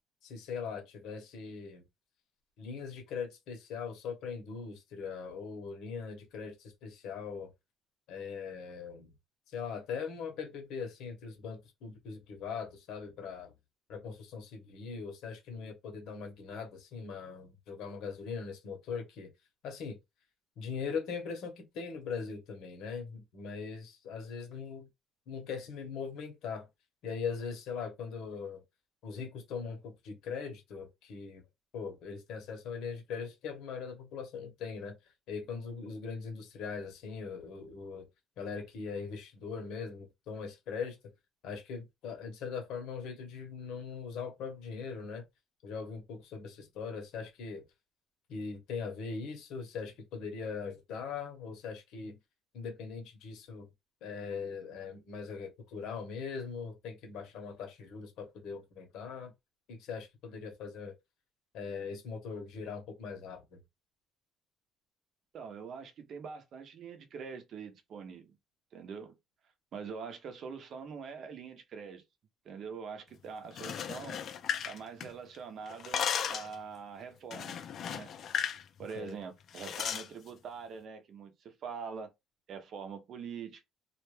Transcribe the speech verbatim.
se, sei lá, tivesse linhas de crédito especial só para indústria, ou linha de crédito especial, é, sei lá, até uma P P P assim entre os bancos públicos e privados, sabe, para para construção civil, você acha que não ia poder dar uma guinada assim, uma, jogar uma gasolina nesse motor que, assim, dinheiro eu tenho a impressão que tem no Brasil também, né? Mas às vezes não, não quer se me- movimentar. E aí, às vezes, sei lá, quando os ricos tomam um pouco de crédito, que, pô, eles têm acesso a uma linha de crédito que a maioria da população não tem, né? E aí, quando os, os grandes industriais, assim, o, o, o- galera que é investidor mesmo, toma esse crédito, acho que, tá, de certa forma, é um jeito de não usar o próprio dinheiro, né? Eu já ouvi um pouco sobre essa história. Você acha que que tem a ver isso? Você acha que poderia ajudar? Ou você acha que, independente disso, é, é mais é cultural mesmo? Tem que baixar uma taxa de juros para poder aumentar? O que que você acha que poderia fazer é, esse motor girar um pouco mais rápido? Então, eu acho que tem bastante linha de crédito aí disponível, entendeu? Mas eu acho que a solução não é a linha de crédito, entendeu? Eu acho que tá- a solução está mais relacionada à reforma, né? Por Sei. exemplo, reforma tributária, né, que muito se fala, reforma política.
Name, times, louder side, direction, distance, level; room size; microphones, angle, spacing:
voice 1, 0.2-1.8 2.6-7.5 8.1-9.1 9.5-13.5 13.9-19.3 19.6-20.0 20.6-24.9 25.3-26.7 27.0-28.6 29.0-31.4 31.7-35.0 35.3-38.1 38.4-41.0 41.4-45.2 45.6-47.6 48.3-52.2 52.5-53.7 54.0-59.3 59.7-60.9 61.5-63.6 78.9-79.2, left 5 dB, 80° left, 1.0 m, -40 dB
voice 2, 65.3-68.4 68.7-69.2 69.7-72.0 72.4-74.2 74.6-77.6 77.9-78.2 78.8-82.1 82.5-83.7, right 6 dB, 55° right, 0.7 m, -44 dB
sound 1, 73.4-75.4 75.7-76.6 77.3-78.6 78.9-79.1 79.5-80.1, left 8 dB, 55° left, 0.4 m, -35 dB
2.5 x 2.2 x 3.1 m
cardioid pair, 120°, 0 cm